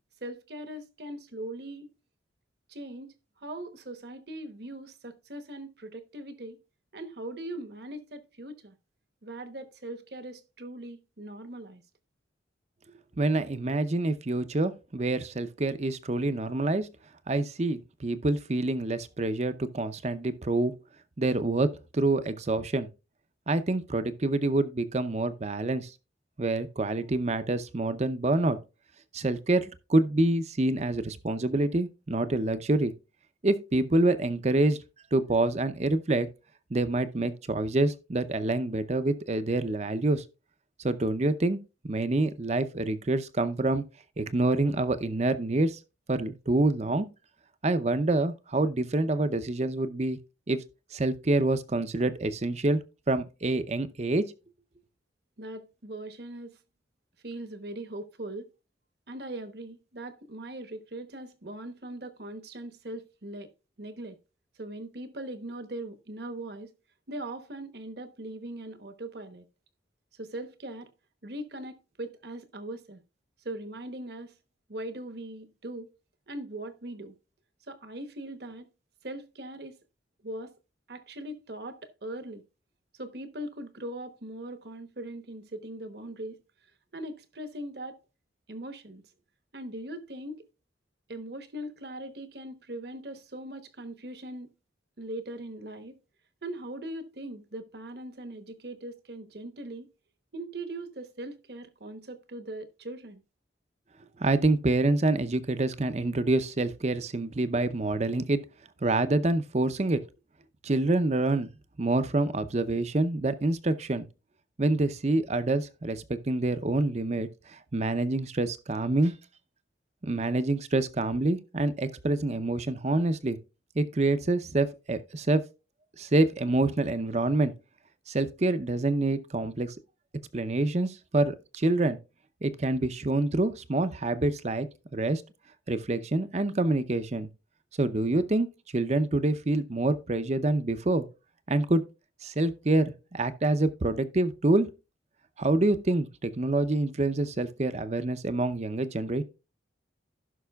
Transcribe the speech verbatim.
Self care can slowly change how society views success and productivity, and how do you manage that future where that self care is truly normalized? When I imagine a future where self care is truly normalized, I see people feeling less pressure to constantly prove their worth through exhaustion. I think productivity would become more balanced, where quality matters more than burnout. Self care could be seen as a responsibility, not a luxury. If people were encouraged to pause and reflect, they might make choices that align better with uh, their values. So, don't you think many life regrets come from ignoring our inner needs for too long? I wonder how different our decisions would be if self care was considered essential from a young age. That version is feels very hopeful, and I agree that my regrets has born from the constant self neglect. So when people ignore their inner voice, they often end up leaving an autopilot. So self care reconnect with us ourselves. So reminding us why do we do and what we do. So I feel that self care is was actually taught early. So people could grow up more confident in setting the boundaries and expressing that emotions. And do you think emotional clarity can prevent us so much confusion later in life? And how do you think the parents and educators can gently introduce the self-care concept to the children? I think parents and educators can introduce self care simply by modeling it rather than forcing it. Children learn more from observation than instruction. When they see adults respecting their own limits, managing stress calming, managing stress calmly, and expressing emotion honestly, it creates a safe, safe, safe emotional environment. Self care doesn't need complex explanations for children. It can be shown through small habits like rest, reflection, and communication. So, do you think children today feel more pressure than before? And could self care act as a protective tool? How do you think technology influences self care awareness among younger generation?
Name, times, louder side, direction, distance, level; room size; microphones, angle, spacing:
voice 1, 0.2-1.9 2.7-6.6 6.9-8.7 9.2-11.8 55.4-56.6 57.2-58.5 59.1-63.5 63.8-64.2 64.6-66.7 67.1-69.5 70.2-70.9 71.2-73.0 73.4-74.3 74.7-75.9 76.3-77.1 77.7-78.7 79.0-79.7 80.2-80.5 80.9-82.4 83.0-86.4 86.9-88.0 88.5-89.0 89.5-90.4 91.1-94.5 95.0-96.0 96.4-99.9 100.3-103.2, right 1 dB, 55° right, 1.0 m, -40 dB
voice 2, 13.2-16.9 17.3-20.7 21.2-21.7 21.9-22.9 23.5-25.9 26.4-28.6 29.1-32.9 33.4-34.8 35.1-36.3 36.7-40.2 40.8-41.6 41.8-43.8 44.2-45.8 46.1-47.1 47.6-50.2 50.5-50.6 50.9-52.8 53.1-54.3 104.2-108.4 108.8-110.0 110.6-111.5 111.8-114.1 114.6-119.1 120.0-123.4 123.8-125.4 126.0-127.5 128.1-129.8 130.3-132.0 132.4-134.7 134.9-135.2 135.7-137.3 137.8-138.5 138.7-141.1 141.5-141.8 142.2-144.7 145.4-149.2, right 2 dB, 35° right, 0.6 m, -26 dB
16.0 x 5.9 x 2.3 m
head